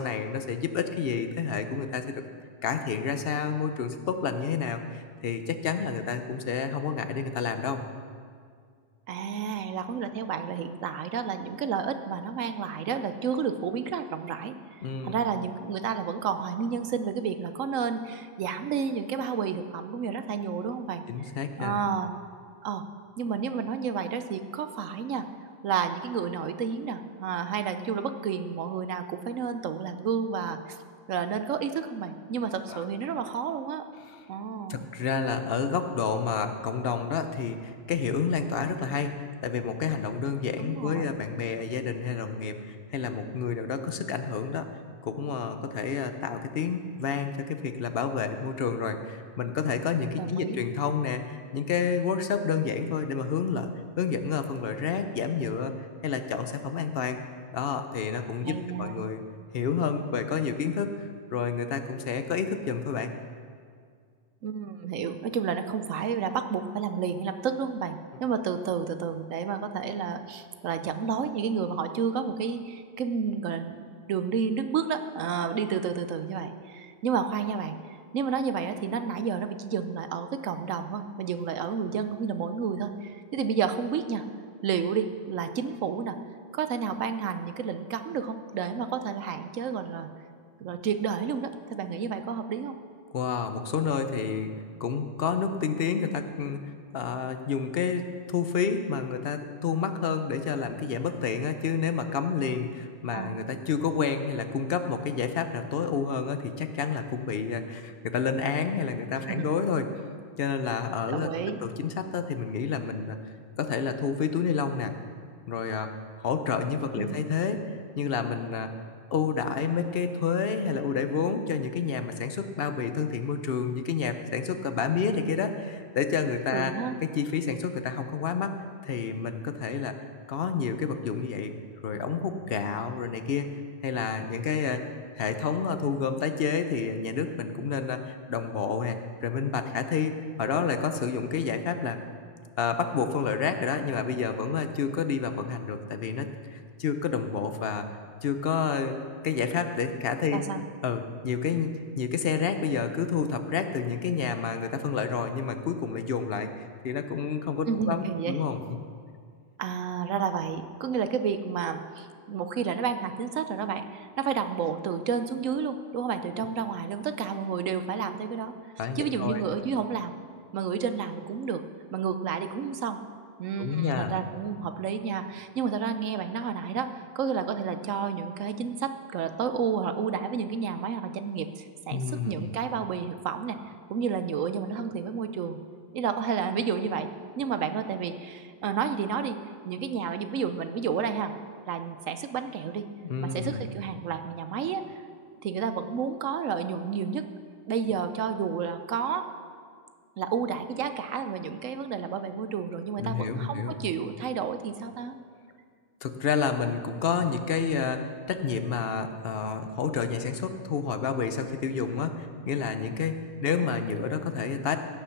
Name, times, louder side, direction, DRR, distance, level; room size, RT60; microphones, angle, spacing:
voice 1, 0.0-2.2 2.6-7.8 14.8-15.2 21.1-21.8 32.7-32.8 34.7-39.1 39.4-44.7 45.0-53.7 54.0-55.7 56.0-57.2 57.5-59.2 59.5-63.1 93.1-94.5 94.8-109.9 110.4-111.3 111.6-113.2 113.6-114.9 115.5-117.6 118.0-118.7 119.1-126.7 127.0-128.5 128.8-130.0 130.3-131.5 131.8-133.5 133.8-134.8 135.2-142.0 142.6-147.9 148.2-149.0 149.2-150.4 150.8-156.5 156.8-158.6 168.8-169.4 173.6-174.1 181.9-182.5 193.0-193.7 203.0-203.7 206.0-214.8, left 6 dB, 55° left, 8 dB, 0.9 m, -29 dB
voice 2, 9.1-21.0 21.6-22.1 22.6-22.8 23.2-25.3 25.6-30.8 31.1-33.8 34.3-34.9 40.6-41.1 50.1-50.6 58.4-59.1 64.4-73.8 74.1-77.7 78.1-84.2 84.6-86.2 86.5-90.1 90.6-92.8 103.1-103.4 109.3-109.5 111.1-111.6 117.0-117.2 126.5-127.0 150.3-150.6 157.7-158.4 159.6-168.5 169.0-170.1 170.5-171.6 171.9-173.0 173.4-183.6 183.9-185.6 185.9-187.1 187.4-189.4 189.6-191.3 191.7-192.8 193.2-194.8 195.4-197.2 197.7-199.3 200.2-205.2 213.4-213.5, right 7 dB, 90° right, 9 dB, 1.1 m, -31 dB
16.5 x 6.9 x 5.8 m, 2.1 s
omnidirectional pair, 1.3 m